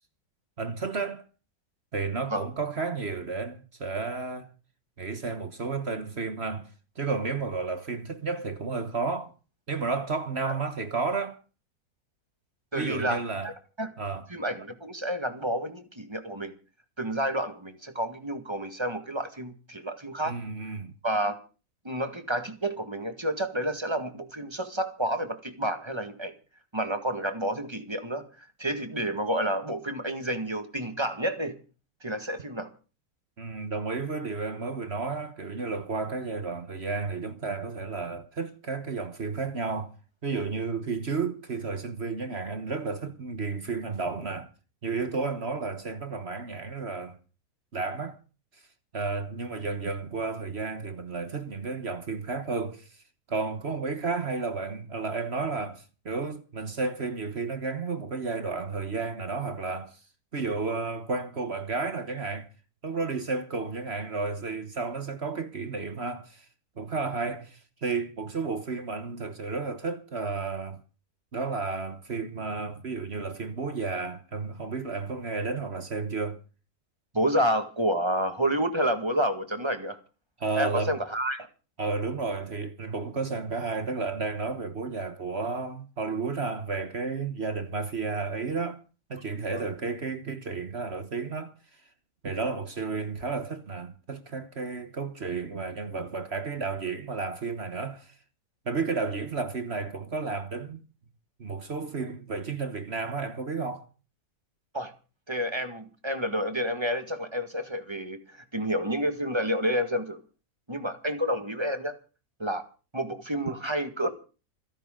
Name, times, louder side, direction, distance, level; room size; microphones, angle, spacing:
voice 1, 0.6-1.2 1.9-4.5 5.0-6.7 7.0-9.3 9.7-11.4 12.7-13.5 14.0-14.3 20.2-20.9 33.4-39.9 40.2-44.5 44.8-47.2 47.7-48.2 48.9-52.9 53.3-60.0 60.3-62.5 62.8-66.4 66.8-70.8 71.3-76.4 80.4-81.0 81.8-88.8 89.1-91.5 92.2-98.1 98.6-100.8 101.4-103.9, right 4 dB, 45° right, 1.4 m, -32 dB
voice 2, 12.7-13.9 14.3-16.5 17.0-20.4 21.0-21.4 21.8-26.3 26.7-31.6 32.0-32.7 77.1-80.0 80.6-81.5 89.5-89.6 104.7-104.9 105.3-110.2 110.7-112.0 112.4-112.7 112.9-114.1, equal, 15° right, 1.9 m, -29 dB
27.5 x 11.0 x 3.8 m
omnidirectional pair, 1.6 m